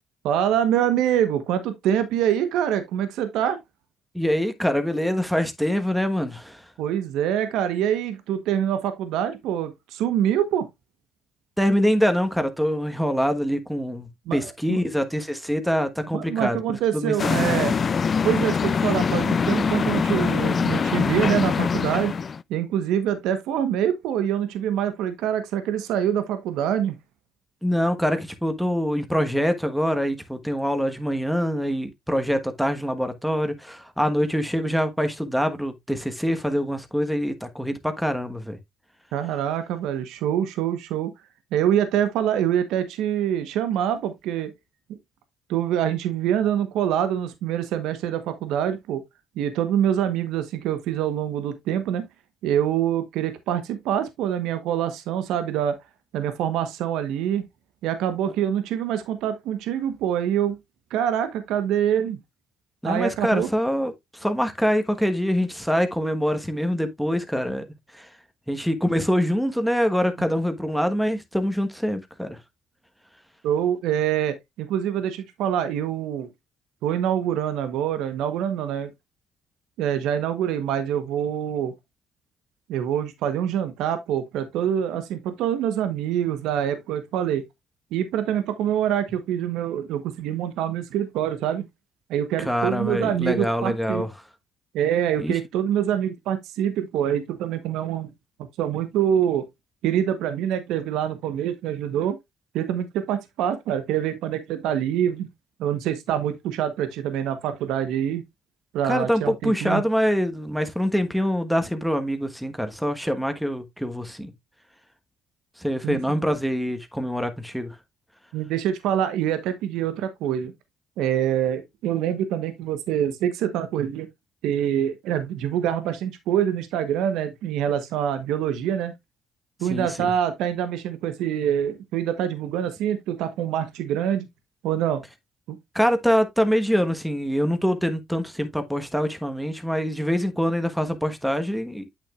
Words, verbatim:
Fala, meu amigo, quanto tempo? E aí, cara, como é que você tá? E aí, cara, beleza? Faz tempo, né, mano? Pois é, cara, e aí, tu terminou a faculdade, pô? Sumiu, pô? Terminei ainda não, cara. Tô enrolado ali com Mas, pesquisa, T C C, tá, tá mas o que complicado. Por isso que eu tô meio... aconteceu? É, pois é, deixa eu te falar, faz um tempão que eu não te, não te vi, né, na faculdade. E, inclusive, até formei, pô, e eu não te vi mais. Eu falei, caraca, será que ele saiu da faculdade? Não, cara, que tipo, eu tô em projeto agora, aí tipo, eu tenho aula de manhã, aí projeto à tarde no laboratório. À noite eu chego já pra estudar pro T C C, fazer algumas coisas e tá corrido pra caramba, velho. Caraca, velho, show, show, show. Eu ia até falar, eu ia até te chamar, pô, porque Tu, a gente vivia andando colado nos primeiros semestres aí da faculdade, pô, e todos os meus amigos, assim, que eu fiz ao longo do tempo, né, eu queria que participasse, pô, da minha colação, sabe, da, da minha formação ali, e acabou que eu não tive mais contato contigo, pô, aí eu, caraca, cadê ele? Não, Aí mas, cara, acabou, só, só marcar aí qualquer dia, a gente sai, comemora assim mesmo depois, cara. A gente começou junto, né? Agora cada um foi pra um lado, mas estamos juntos sempre, cara. eu, é, inclusive, deixa eu te falar, eu tô inaugurando agora, inaugurando não, né, é, já inaugurei, mas eu vou Eu vou fazer um jantar, pô, para todos, assim, para todos os meus amigos da época, eu te falei. E para também para comemorar que eu fiz o meu, eu consegui montar o meu escritório, sabe? Aí eu quero que todos Cara, os meus velho, amigos legal, participem. legal. É, eu queria que Isso, todos os meus amigos participem, pô. Aí tu também, como é uma, uma pessoa muito querida para mim, né, que esteve lá no começo, me ajudou. Queria também que você participasse, cara. Queria ver quando é que você tá livre. Eu não sei se está muito puxado para ti também na faculdade aí, cara, para tá um tirar um pouco tempinho. puxado, mas, mas por um tempinho dá sempre um amigo assim, cara. Só chamar que eu, que eu vou sim. Você foi um Sim, enorme sim. prazer ir de comemorar contigo. E deixa eu te falar, e eu ia até pedir outra coisa. É, eu lembro também que você, eu sei que você está na corrida, e, é, divulgava bastante coisa no Instagram, né, em relação à biologia, né? Tu Sim, ainda sim. tá, tá ainda mexendo com esse, tu ainda tá divulgando assim, tu tá com um marketing grande ou não? Cara, tá, tá mediano, assim. Eu não tô tendo tanto tempo pra postar ultimamente, mas de vez em quando ainda faço a postagem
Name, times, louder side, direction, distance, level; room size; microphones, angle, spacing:
voice 1, 0.2-3.6 6.8-10.7 14.3-14.8 16.1-17.7 18.2-22.1 22.5-26.9 39.1-41.1 41.5-44.5 45.5-49.0 49.4-52.1 52.4-55.8 56.1-57.5 57.8-60.6 60.9-62.2 62.8-63.5 73.4-76.3 76.8-78.9 79.8-81.7 82.7-87.4 87.9-91.7 92.1-94.0 94.7-98.1 98.6-99.5 99.8-102.2 102.5-105.3 105.6-108.2 108.7-109.8 115.8-116.0 118.3-120.5 121.0-124.1 124.4-128.9 129.6-134.3 134.6-135.0 135.5-135.6, right 10 dB, 80° right, 1.0 m, -25 dB
voice 2, 4.1-6.7 11.6-17.5 27.6-38.6 62.8-67.7 67.9-68.1 68.5-72.4 92.4-94.1 95.2-95.4 108.8-114.3 115.6-117.8 129.6-130.1 135.7-141.8, equal, ahead, 1.2 m, -24 dB
sound 1, 17.2-22.4, left 6 dB, 45° left, 0.3 m, -23 dB
8.5 x 6.3 x 2.4 m
supercardioid pair, 75°, 0 cm